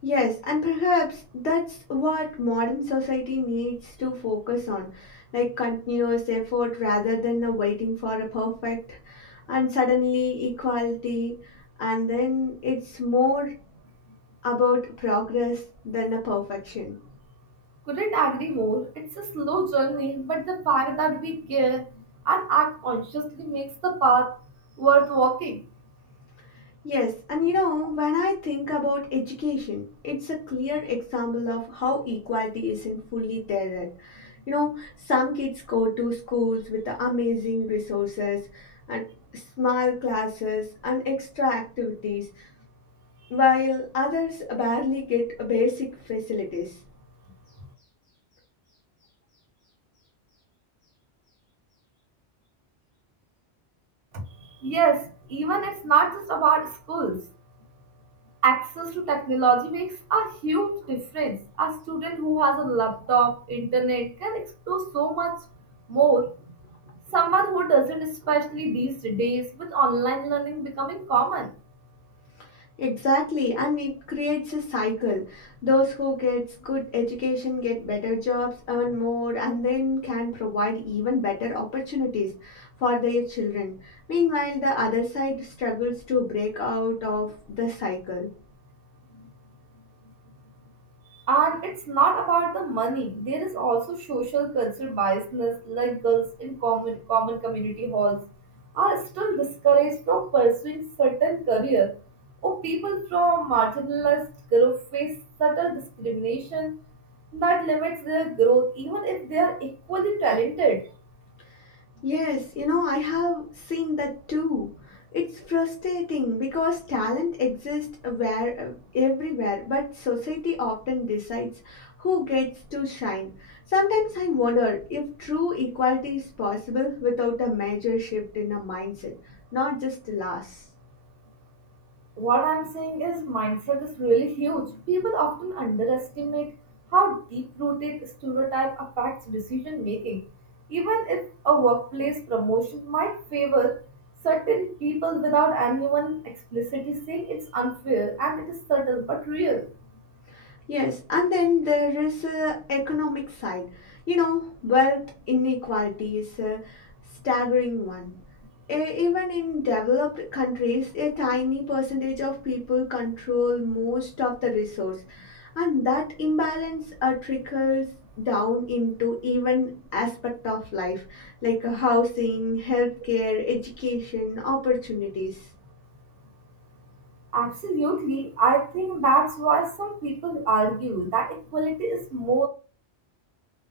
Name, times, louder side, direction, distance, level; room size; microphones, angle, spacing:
voice 1, 0.0-11.4 11.8-13.5 14.4-17.0 26.8-39.0 39.3-42.5 43.3-46.7 72.8-88.3 112.0-129.1 129.5-130.6 150.3-156.9 157.2-158.1 158.7-167.9 168.2-175.4, left 3 dB, 80° left, 0.9 m, -26 dB
voice 2, 17.9-21.8 22.3-24.3 24.8-25.6 54.6-57.2 58.4-65.4 65.9-66.3 67.1-71.5 91.3-98.2 98.7-101.9 102.4-104.2 104.5-105.1 105.4-106.7 107.3-110.8 132.2-136.5 136.9-140.2 140.7-143.7 144.2-149.6 177.3-182.5, right 4 dB, 60° right, 0.9 m, -24 dB
2.4 x 2.3 x 2.5 m
omnidirectional pair, 1.1 m